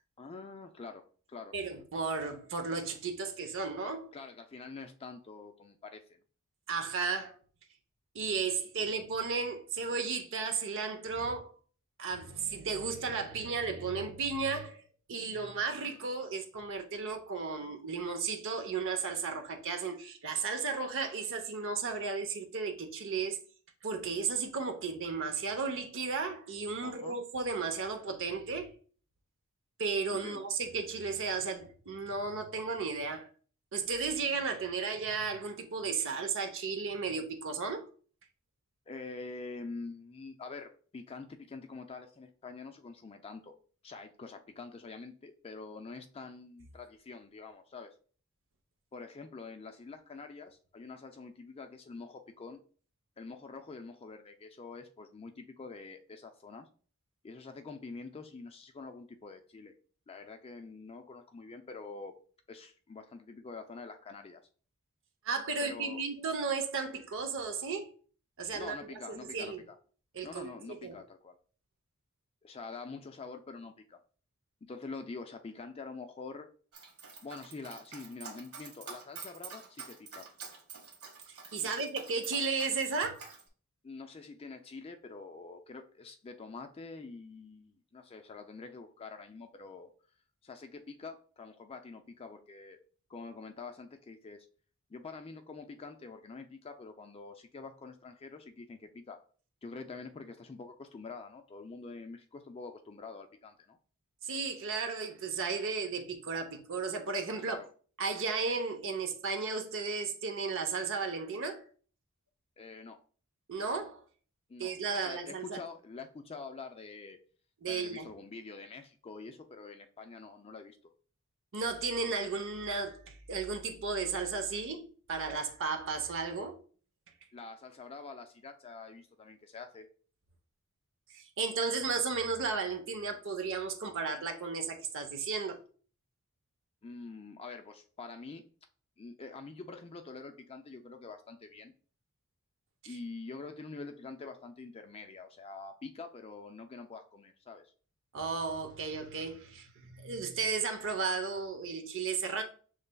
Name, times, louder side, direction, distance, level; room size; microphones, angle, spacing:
voice 1, 0.2-1.5 4.1-6.0 8.8-8.9 26.8-27.2 30.1-30.5 38.9-43.5 43.8-48.0 48.9-52.6 53.2-56.7 57.2-59.8 60.1-62.2 62.5-64.4 65.6-66.0 68.5-69.8 70.2-71.4 72.4-74.0 74.6-76.5 77.2-80.3 81.6-81.8 83.8-89.9 90.4-92.8 93.1-94.5 94.9-99.2 99.6-103.8 107.4-107.7 112.6-113.0 114.5-114.7 115.0-117.2 117.7-120.8 127.3-129.9 136.8-138.4 139.0-141.7 142.9-147.6, left 4 dB, 25° left, 0.4 m, -46 dB
voice 2, 1.5-4.1 6.7-7.3 8.1-11.5 12.0-14.8 15.1-23.4 23.8-28.7 29.8-33.3 33.7-37.9 65.2-67.9 68.4-68.8 69.1-69.6 70.1-71.0 81.3-83.3 104.2-107.6 108.0-111.7 113.5-114.0 114.6-115.6 117.6-118.1 121.5-126.6 131.1-135.6 148.1-152.4, right 4 dB, 60° right, 0.8 m, -34 dB
Dog, 76.7-83.4, right 5 dB, 85° right, 1.3 m, -48 dB
6.6 x 3.1 x 2.2 m
head